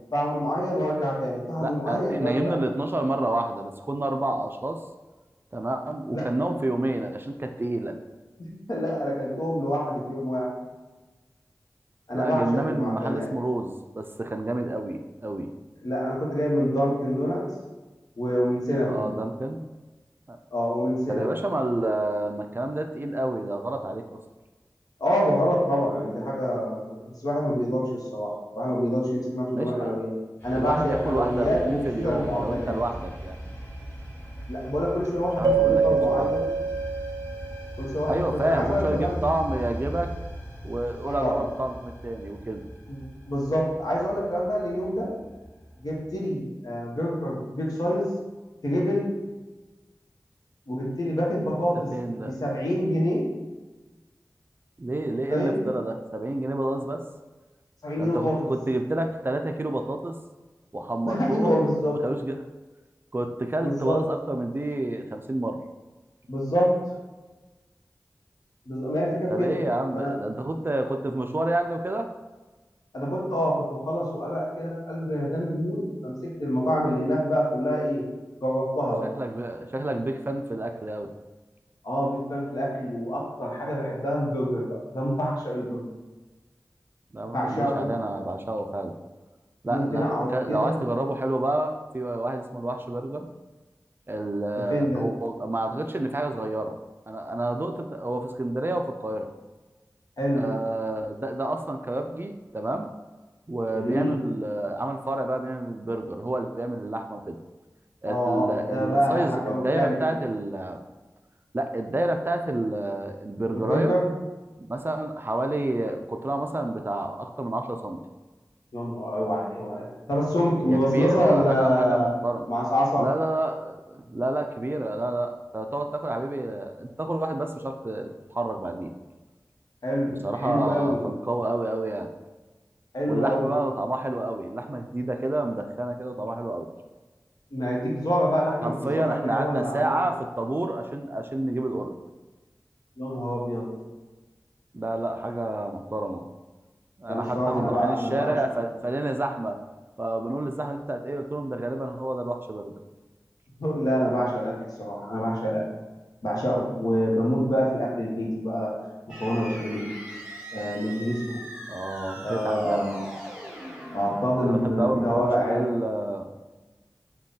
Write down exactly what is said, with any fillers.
بعمل معين وارجع تاني. لا نيمنا ال اتناشر مره واحده بس، كنا اربع اشخاص تمام وكلناهم في يومين عشان كانت تقيله. لا انا كلتهم لوحدي في يوم واحد. انا جبناه من محل اسمه روز بس كان جامد قوي قوي. لا انا كنت جايب من دانكن دونتس ومن سينما. اه دانكن اه ومن سينما. طب يا باشا ما الكلام ده تقيل قوي، ده غلط عليك اصلا. اه غلط طبعا، دي حاجه بس الواحد ما بيقدرش الصراحه، الواحد ما بيقدرش يمسك نفسه. انا بعد ياكل واحده في اليوم وانت لوحدك يعني. لا بقول لك كل شويه واحد ياكل معين. كل شويه ايوه فاهم، كل شويه يجيب طعم يعجبك وقول انا غلطان من التاني وكده. بالظبط. عايز اقول لك الكلام ده اليوم ده جبت لي برجر بيج سايز تريبل وجبت لي باكت بطاطس ب سبعين جنيه. ليه ليه ايه الافتراء ده؟ سبعين جنيه بطاطس بس؟ سبعين جنيه بطاطس. كنت جبت لك تلاتة كيلو بطاطس وحمرتهم ما كانوش كده. كنت كلت بطاطس اكتر من دي خمسين مره. بالظبط. بالظبط. طب ايه يا عم؟ انت كنت كنت في مشوار يعني وكده؟ انا كنت اه كنت بخلص وابقى كده في قلب ميدان المول، فمسكت المطاعم اللي هناك بقى كلها ايه جربتها. شكلك شكلك بيج فان في الاكل قوي. اه بيج فان في الاكل، واكتر حاجه بحبها البرجر بقى، ده بعشق البرجر. لا ما بعشقه. انا بعشقه فعلا. لا لا لو عايز تجربه حلو بقى، في واحد اسمه الوحش برجر. ال ما اعتقدش ان في حاجه صغيره. انا انا دقت، هو في اسكندريه وفي القاهره. حلو. آه ده ده اصلا كبابجي تمام، وبيعمل عمل فرع بقى بيعمل البرجر، هو اللي بيعمل اللحمه كده. السايز الدايره بتاعت ال لا الدايره بتاعت البرجرايه مثلا حوالي قطرها مثلا بتاع اكتر من عشرة سم. يا نهار اوعى اوعى. طب السمك مظبوطه ولا معصعصه؟ لا لا لا لا كبيره. لا لا تقعد تاكل يا حبيبي، انت تاكل واحد بس مش هتعرف تتحرك بعدين. حلو. بصراحه كان قوي قوي قوي يعني. حلو. واللحمه بقى طعمها حلو قوي، اللحمه جديده كده مدخنه كده وطعمها حلو قوي. ما هديك زهره بقى. حرفيا احنا قعدنا ساعه في الطابور عشان عشان نجيب الاوردر. يا نهار ابيض. لا لا حاجه محترمه. انا حتى كنت رايحين الشارع فلقينا زحمه، فبنقول للزحمه دي بتاعت ايه؟ قلت لهم ده غالبا هو ده الوحش برجر. لا انا بعشق الاكل الصراحه، انا بعشق الاكل بعشقه، وبموت بقى في الاكل البيتي بقى، مكرونه بشاميل نجريسكو. اه اه طاجن الكوارع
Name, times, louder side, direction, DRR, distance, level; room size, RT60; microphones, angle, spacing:
voice 1, 0.1-2.6 6.1-6.2 8.4-10.6 12.1-13.3 15.8-17.5 18.2-19.1 20.5-21.3 25.0-30.1 30.4-32.8 34.5-36.5 37.8-39.2 41.0-41.4 42.9-45.1 45.8-48.2 48.6-49.2 50.7-53.3 55.3-55.7 57.8-58.5 61.0-62.0 63.6-64.0 66.3-66.9 68.7-69.7 69.9-70.2 72.9-78.1 78.4-79.1 81.8-85.9 87.3-87.9 89.7-90.8 94.6-95.1 100.2-100.5 103.7-104.2 108.0-110.0 113.5-114.1 118.7-122.1 122.5-123.1 129.8-130.2 130.4-131.0 132.9-133.5 137.5-140.0 143.0-143.7 147.1-148.4 153.6-155.6 156.2-158.8 159.1-159.9 160.5-161.4 162.2-163.0 163.9-165.7, equal, 70° left, -3 dB, 0.9 m, -26 dB
voice 2, 1.6-4.8 5.5-7.9 12.1-15.5 18.9-19.6 20.3-20.4 21.1-24.2 29.5-30.0 30.5-33.4 35.4-36.3 38.1-40.1 40.6-42.6 51.7-52.4 54.8-57.0 58.0-60.1 60.7-61.6 62.0-62.5 63.1-65.6 69.3-72.1 79.0-81.1 87.1-88.9 89.6-93.3 94.1-96.8 97.1-99.3 100.3-102.9 103.5-107.4 108.0-110.8 111.5-113.9 114.6-118.0 120.6-122.5 123.0-128.9 130.1-132.1 133.1-136.7 138.6-141.9 144.7-146.3 147.0-149.6 150.0-152.7 161.7-162.9 164.4-166.2, right 1 dB, 35° right, 5 dB, 0.3 m, -29 dB
sound 1, 30.4-46.1, equal, 30° left, 1.1 m, -39 dB
Keyboard (musical), 35.4-37.9, right 5 dB, 90° right, 0.5 m, -25 dB
sound 2, 159.1-165.6, right 1 dB, 15° right, 0.9 m, -40 dB
3.7 x 2.2 x 3.8 m, 1.2 s
wide cardioid pair, 45°, 7 cm